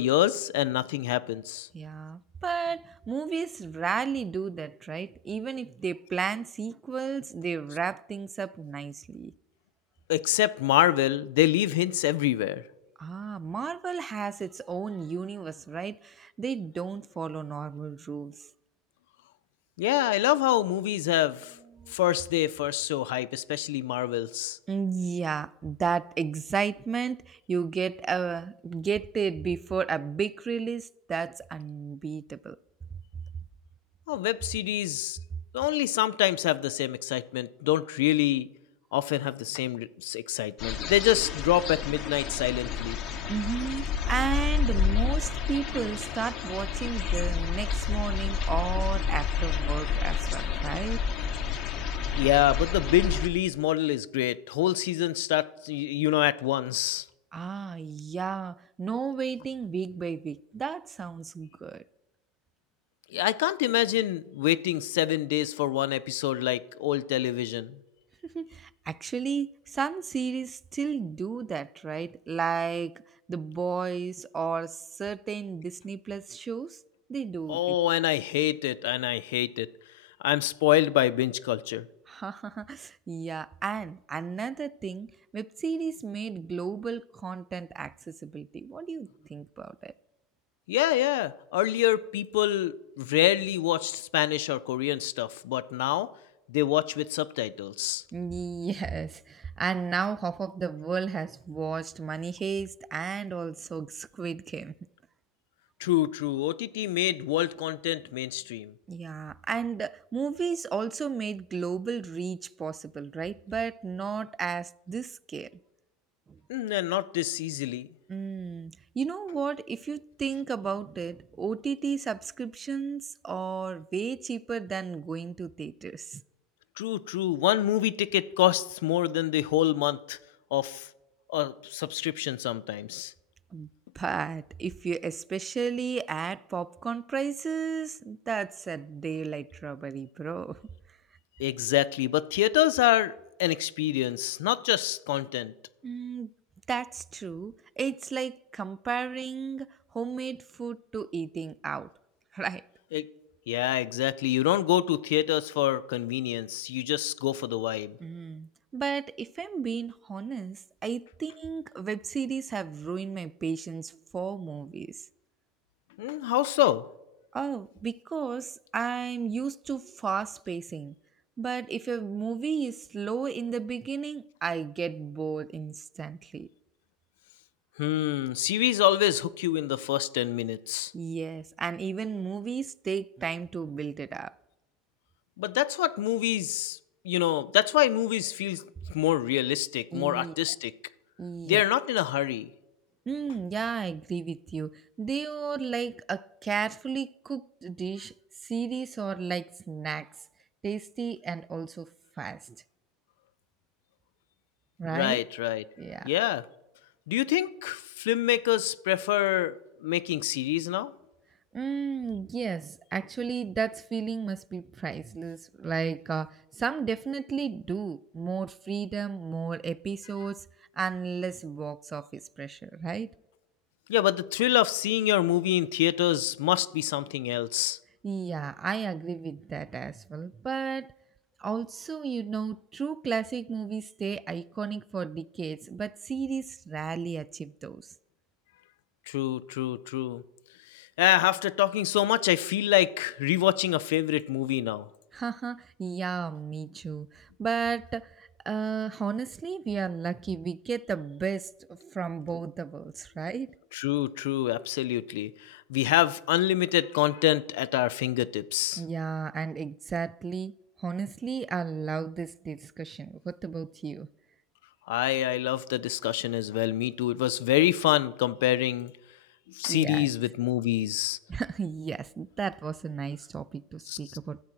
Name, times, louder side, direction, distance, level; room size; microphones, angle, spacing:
voice 1, 0.0-1.7 10.1-12.6 19.8-21.6 21.9-24.6 34.1-35.2 35.5-38.5 38.9-43.0 52.1-57.0 63.1-67.8 77.5-79.7 80.2-81.9 90.7-96.1 96.5-98.0 105.8-108.7 116.5-117.9 126.8-130.2 130.5-130.9 131.3-133.1 141.4-143.1 143.4-145.5 152.9-153.1 153.5-158.0 166.0-166.9 177.8-180.9 185.4-186.8 187.0-188.6 188.9-190.7 191.5-192.5 204.9-205.6 206.0-206.5 207.1-210.9 223.9-227.8 239.1-240.2 240.7-244.9 253.7-258.8 264.9-268.9 269.5-271.2 273.9-274.2, left 15 dB, 75° left, 0.4 m, -26 dB
voice 2, 1.7-9.3 13.0-18.5 21.8-21.9 24.7-32.6 43.1-51.0 57.3-61.8 68.2-72.9 73.3-76.8 77.1-77.8 82.1-89.9 98.1-104.7 108.9-115.5 118.1-126.2 133.5-133.7 134.0-140.6 145.8-146.3 146.7-149.7 149.9-151.9 152.3-152.6 158.0-164.9 167.3-170.9 171.4-176.5 180.9-184.3 189.9-190.3 191.2-191.6 193.1-198.1 198.4-200.1 200.6-201.9 202.2-202.4 204.8-205.2 205.8-206.1 211.5-220.4 220.8-223.1 228.0-230.9 231.4-237.9 245.1-253.5 258.8-260.5 260.8-264.1 269.7-270.1 271.3-274.4, right 6 dB, 30° right, 0.3 m, -33 dB
sound 1, 40.6-53.3, left 6 dB, 55° left, 1.3 m, -29 dB
13.0 x 7.4 x 4.6 m
hypercardioid pair, 90°, 0 cm